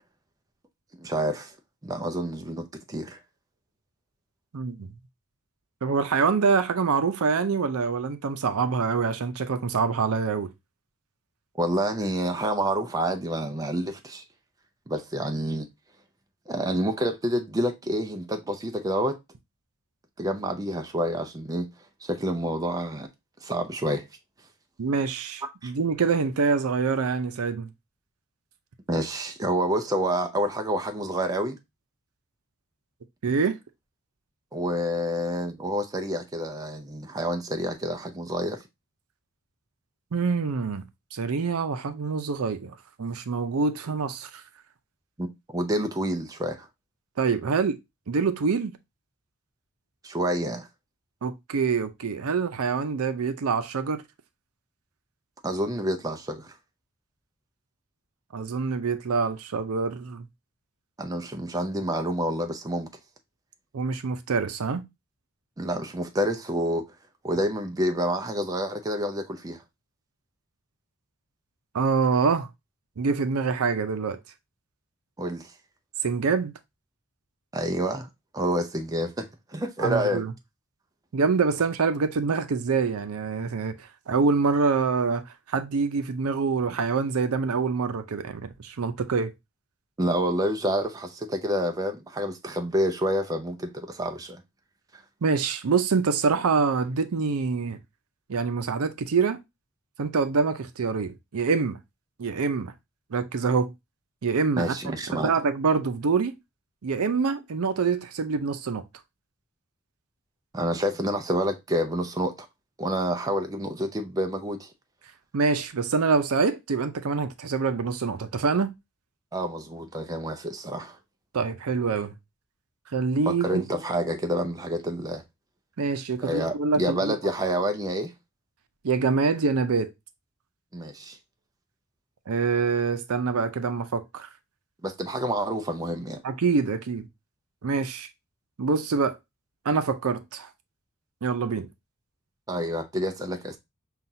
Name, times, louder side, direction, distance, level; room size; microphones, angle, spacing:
voice 1, 1.0-1.5 1.8-3.2 11.6-14.2 14.9-15.7 16.5-19.2 20.2-21.7 22.0-23.1 23.4-24.1 25.6-25.7 28.9-31.6 34.5-38.6 45.2-46.7 50.0-50.7 55.4-56.5 61.0-62.9 65.6-66.9 67.2-69.6 75.2-75.5 77.5-78.1 78.3-80.3 90.0-94.4 104.6-105.3 110.5-112.5 112.8-114.7 119.3-121.0 123.3-125.2 126.2-128.1 130.7-131.2 134.8-136.2 142.5-143.6, equal, 15° right, 0.4 m, -28 dB
voice 2, 4.5-4.9 5.8-10.5 24.8-27.7 33.2-33.6 40.1-40.9 41.1-42.7 43.0-44.4 47.2-47.8 48.1-48.7 51.2-54.0 58.3-60.2 63.7-64.8 71.7-72.5 73.0-74.2 76.0-76.5 79.8-80.3 81.1-85.2 85.5-89.3 95.2-97.8 98.3-99.4 100.0-101.8 102.2-102.7 103.1-103.7 104.2-106.3 106.8-108.8 115.3-118.7 121.3-122.1 122.9-123.6 125.8-127.2 128.8-129.9 132.3-134.3 136.2-137.1 137.6-138.1 138.6-139.2 139.7-140.5 141.2-141.7, right 5 dB, 85° right, 0.5 m, -25 dB
5.6 x 2.4 x 2.6 m
head